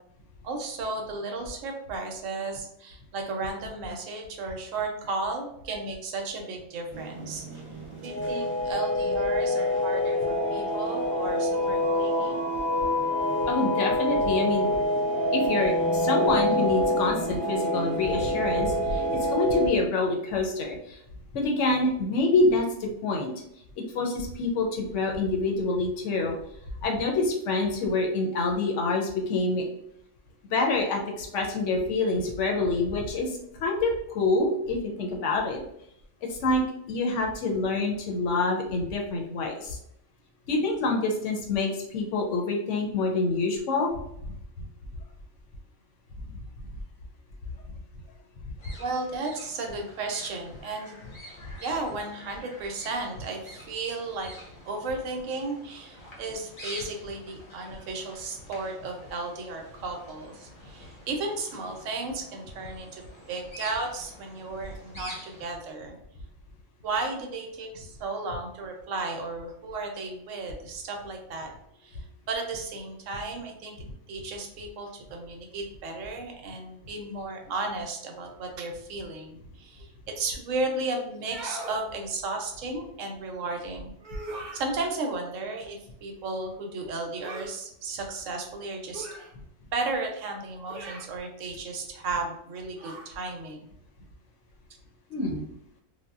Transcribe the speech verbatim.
Also, the little surprises, like a random message or a short call, can make such a big difference. Do you think L D Rs are harder for people who are super clingy? Oh, definitely. I mean, if you're someone who needs constant physical reassurance, it's going to be a roller coaster. But again, maybe that's the point. It forces people to grow individually too. I've noticed friends who were in L D Rs became better at expressing their feelings verbally, which is kind of cool if you think about it. It's like you have to learn to love in different ways. Do you think long distance makes people overthink more than usual? Well, that's a good question. And yeah, one hundred percent. I feel like overthinking is basically the unofficial sport of L D R couples. Even small things can turn into big doubts when you're not together. Why did they take so long to reply, or who are they with? Stuff like that. But at the same time, I think it teaches people to communicate better and be more honest about what they're feeling. It's weirdly a mix of exhausting and rewarding. Sometimes I wonder if people who do L D Rs successfully are just better at handling emotions or if they just have really good timing. Hmm.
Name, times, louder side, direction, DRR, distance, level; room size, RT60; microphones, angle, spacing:
voice 1, 0.4-7.4 8.0-12.4 48.7-51.0 51.6-54.3 54.7-66.0 66.8-71.5 71.8-72.0 72.3-73.8 74.1-84.0 84.5-89.1 89.7-93.6, right 3 dB, 75° right, 3 dB, 0.9 m, -34 dB
sound 1, 6.9-19.7, left 1 dB, 10° right, 0.7 m, -26 dB
voice 2, 13.4-14.7 15.3-21.0 21.3-23.3 23.9-26.4 26.8-29.7 30.5-35.6 36.3-36.6 36.9-39.8 40.5-43.9 44.2-44.3 95.1-95.4, left 3 dB, 70° left, 1 dB, 0.8 m, -26 dB
sound 2, 48.6-65.5, equal, 30° left, 0.6 m, -47 dB
sound 3, 81.1-81.8 84.0-84.7 87.2-87.5 88.9-89.3 90.7-91.1 92.8-93.1, right 2 dB, 45° right, 0.6 m, -40 dB
3.3 x 2.1 x 2.3 m, 0.75 s
omnidirectional pair, 1.4 m